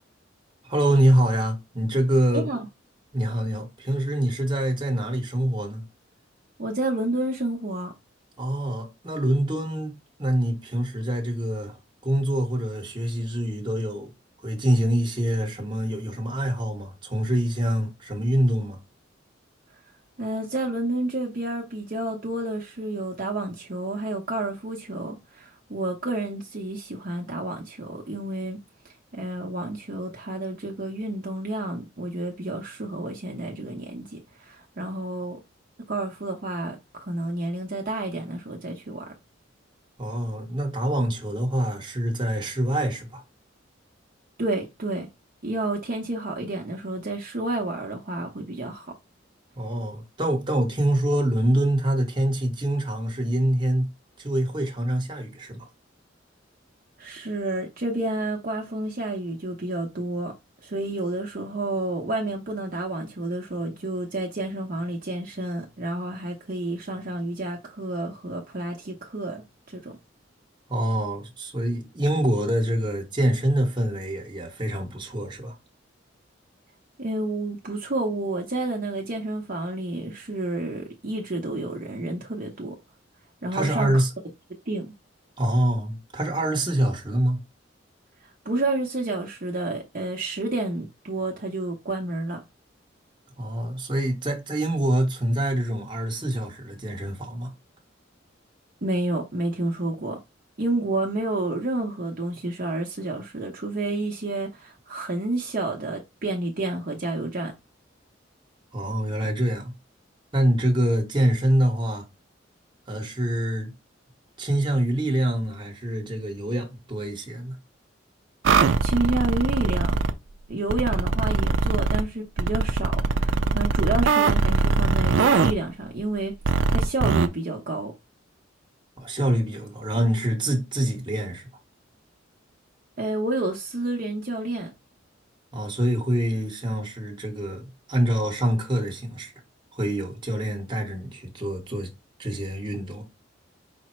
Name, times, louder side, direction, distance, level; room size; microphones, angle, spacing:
voice 1, 0.6-2.5 3.1-5.9 8.4-11.8 12.0-14.1 14.4-18.8 40.0-43.2 49.6-53.9 54.2-55.7 70.7-75.5 83.5-84.1 85.4-87.4 93.4-97.5 108.7-109.7 110.3-112.1 112.9-113.7 114.4-117.6 129.0-131.5 135.5-139.3 139.7-141.9 142.2-143.0, right 1 dB, 25° right, 1.0 m, -25 dB
voice 2, 2.3-2.7 6.6-7.9 20.2-28.6 29.1-35.4 35.9-39.2 44.4-45.1 45.4-49.0 57.0-60.3 60.6-70.0 77.0-82.8 83.4-84.0 84.5-84.9 88.4-92.4 98.8-100.2 100.6-107.5 118.8-120.0 120.5-126.4 126.7-127.9 133.0-134.7, right 2 dB, 45° right, 0.7 m, -30 dB
sound 1, 118.4-120.1 120.7-122.0 122.4-125.5 126.5-127.3, right 4 dB, 75° right, 0.4 m, -21 dB
5.1 x 2.0 x 4.3 m
head